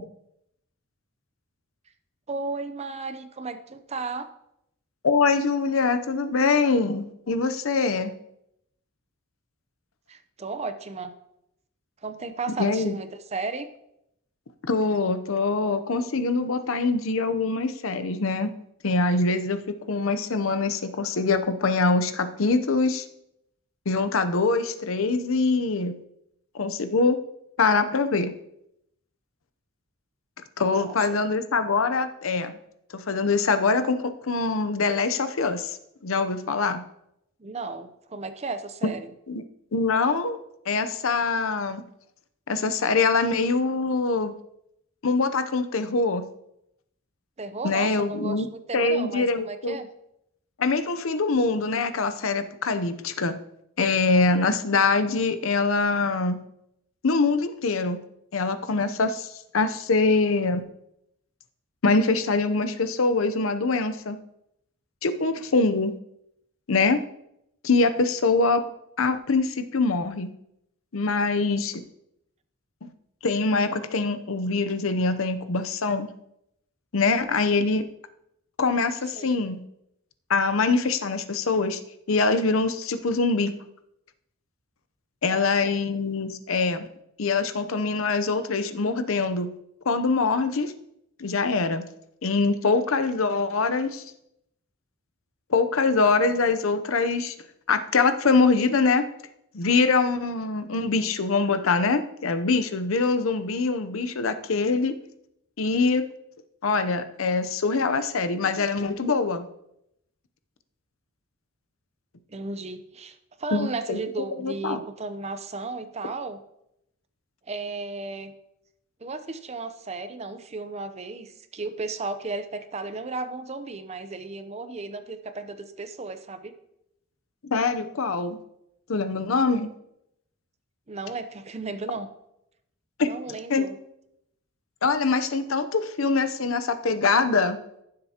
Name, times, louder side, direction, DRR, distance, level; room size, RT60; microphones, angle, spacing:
voice 1, 2.3-4.3 10.1-11.1 12.0-13.7 30.7-30.9 37.4-39.1 47.4-49.9 79.1-79.3 85.3-85.8 112.3-116.4 117.5-118.3 119.0-126.5 130.9-132.1 133.1-133.8, right 3 dB, 30° right, 10 dB, 0.7 m, -34 dB
voice 2, 5.0-8.1 12.6-12.9 14.7-18.5 18.8-23.0 23.9-26.0 26.5-27.2 27.6-28.3 30.6-32.6 32.9-35.8 36.0-36.8 38.8-38.9 39.3-39.4 39.7-40.4 40.7-41.8 42.5-44.3 45.0-46.2 47.6-48.5 48.7-49.8 50.6-53.3 53.8-56.4 57.0-58.0 58.3-60.6 61.8-64.2 65.0-65.9 66.7-67.0 67.6-68.6 69.0-70.3 70.9-71.8 72.8-72.9 73.2-76.1 76.9-77.9 78.6-79.6 80.3-81.8 82.1-83.5 85.2-86.9 87.2-89.5 89.9-90.7 91.2-91.8 92.2-94.0 95.5-97.3 97.7-99.0 99.5-104.9 105.6-106.0 106.6-109.4 113.5-114.0 114.4-114.8 127.5-128.4 128.9-129.7 133.0-133.1 133.5-133.7 134.8-137.6, left 4 dB, 85° left, 11 dB, 0.7 m, -24 dB
15.5 x 7.6 x 2.9 m, 0.80 s
head